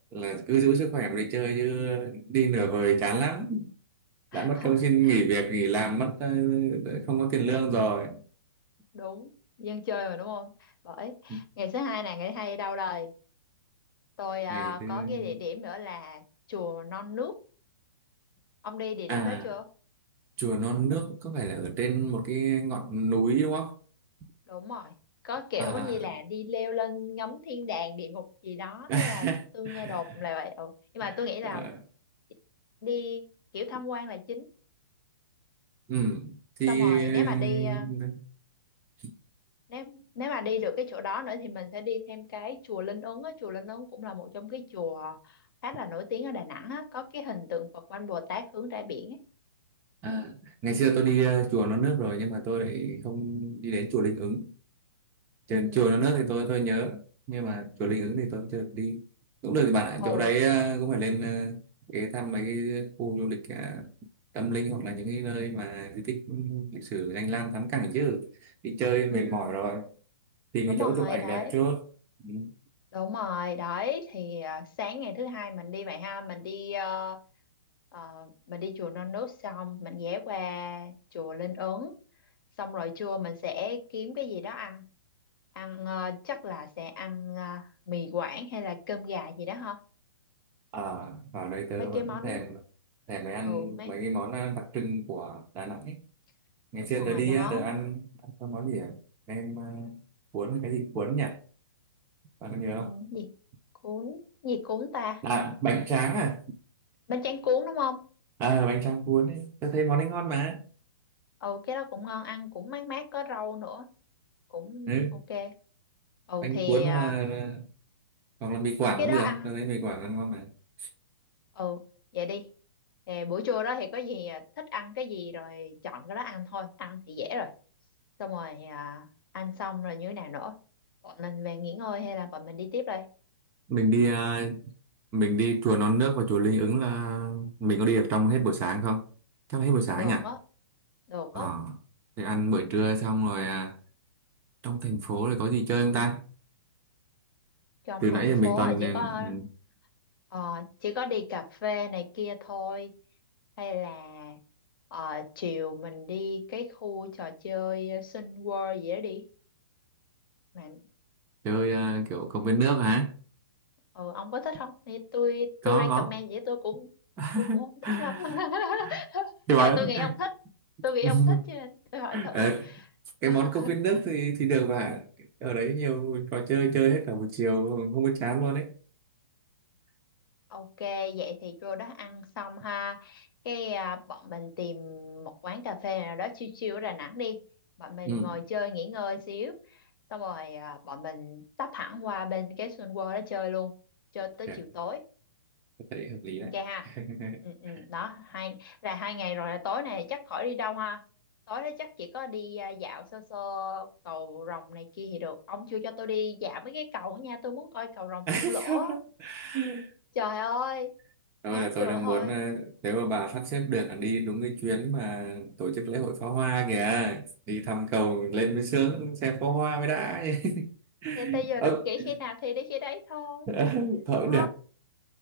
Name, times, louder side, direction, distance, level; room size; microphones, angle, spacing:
voice 1, 0.0-3.7 4.3-8.2 11.3-11.4 14.5-15.4 19.1-19.5 20.4-23.7 25.6-25.9 28.9-30.0 31.4-31.8 35.9-38.2 50.0-54.5 55.5-57.0 57.3-59.0 59.4-61.6 61.9-63.9 64.3-69.9 70.5-71.8 72.2-72.5 90.7-92.6 93.1-96.0 96.7-98.0 98.4-99.0 99.3-100.0 100.3-101.4 102.4-102.9 105.2-106.4 108.4-110.6 114.9-115.2 116.4-117.6 118.4-120.5 133.7-134.7 135.1-139.0 139.5-140.2 141.3-141.8 142.2-143.7 144.6-146.2 148.0-149.5 161.4-163.1 165.6-166.1 167.2-168.4 168.9-169.0 169.5-170.1 171.0-171.4 172.1-172.7 173.2-175.1 175.4-178.7 188.1-188.4 194.5-194.6 195.9-196.5 197.1-197.4 208.3-209.9 211.4-220.7 221.0-222.2 223.5-224.5, right 4 dB, 20° right, 0.4 m, -28 dB
voice 2, 4.3-4.8 5.0-5.2 8.9-9.3 9.6-13.1 14.2-16.2 16.5-17.4 18.6-19.6 24.5-24.9 25.2-29.3 29.5-31.7 32.8-33.2 33.5-34.5 36.7-37.9 39.7-45.4 45.6-49.2 55.5-55.9 60.0-60.3 65.1-65.4 69.1-69.5 70.7-71.5 72.9-77.2 77.9-81.9 82.6-84.8 85.6-89.8 91.8-92.4 93.4-93.9 96.8-97.7 102.8-103.3 103.8-105.2 107.1-108.0 111.4-113.9 114.5-115.5 116.3-117.1 119.0-119.7 121.6-121.8 122.1-122.5 123.1-127.5 128.2-129.1 129.3-130.5 131.0-133.1 140.0-140.4 141.1-141.5 147.8-149.3 150.3-152.9 153.6-154.4 154.9-159.2 160.5-160.8 163.9-166.9 167.4-170.3 170.8-172.5 173.2-173.7 180.5-187.4 187.8-189.8 190.1-193.7 194.1-195.0 196.4-196.9 197.4-201.0 201.5-209.0 210.1-210.9 211.5-212.3 221.2-223.5 224.2-224.5, left 6 dB, 55° left, 0.7 m, -34 dB
4.1 x 2.4 x 4.4 m
hypercardioid pair, 155°, 13 cm